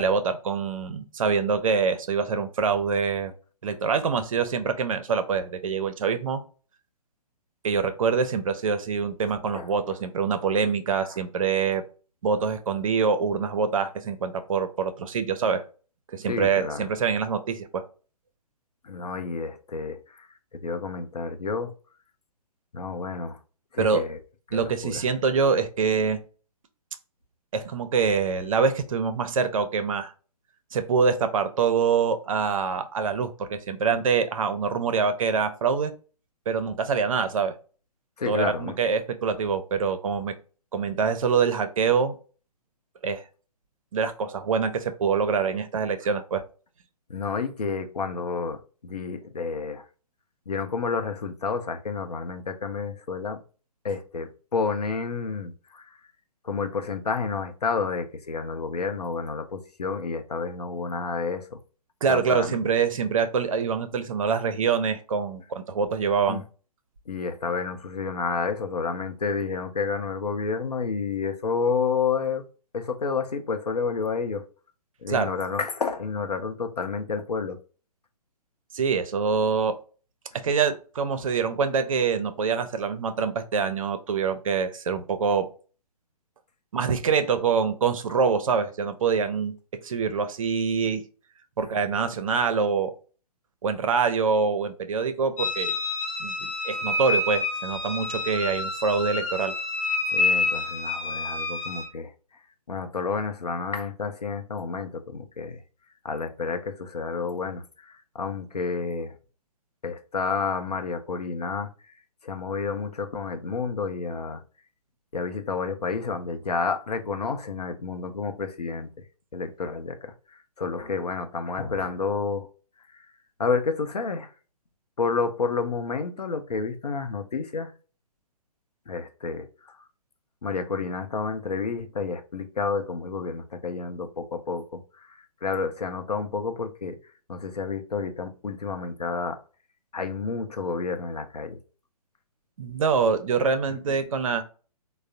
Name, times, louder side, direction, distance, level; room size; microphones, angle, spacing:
voice 1, 0.0-3.3 3.6-6.4 7.6-11.8 12.2-15.6 16.1-17.8 23.8-24.0 24.5-26.2 27.5-30.1 30.7-35.9 36.5-37.5 38.3-40.4 40.7-42.1 43.0-43.2 43.9-46.4 62.0-66.4 75.1-75.3 78.7-79.8 80.3-85.5 86.7-89.6 89.8-91.0 91.6-92.9 93.6-95.7 96.2-96.3 96.6-99.5 142.6-144.4, right 5 dB, 60° right, 0.5 m, -25 dB
voice 2, 16.3-16.9 18.8-21.7 22.7-23.4 23.7-24.2 24.5-25.0 38.2-38.8 47.1-49.8 50.5-53.4 53.8-56.0 56.4-61.6 62.1-62.6 66.3-66.4 67.1-72.5 72.7-74.5 75.0-77.6 100.1-102.1 102.7-105.6 106.0-109.2 109.8-111.7 112.2-114.4 115.1-118.9 119.3-122.5 122.9-123.1 123.4-124.3 125.0-127.7 128.9-129.9 130.4-137.0 137.3-139.4 139.9-141.6 143.7-143.8, left 5 dB, 80° left, 0.5 m, -30 dB
sound 1, 95.4-101.9, left 3 dB, 15° left, 0.4 m, -28 dB
3.6 x 2.0 x 2.5 m
figure-of-eight pair, 130°, 20 cm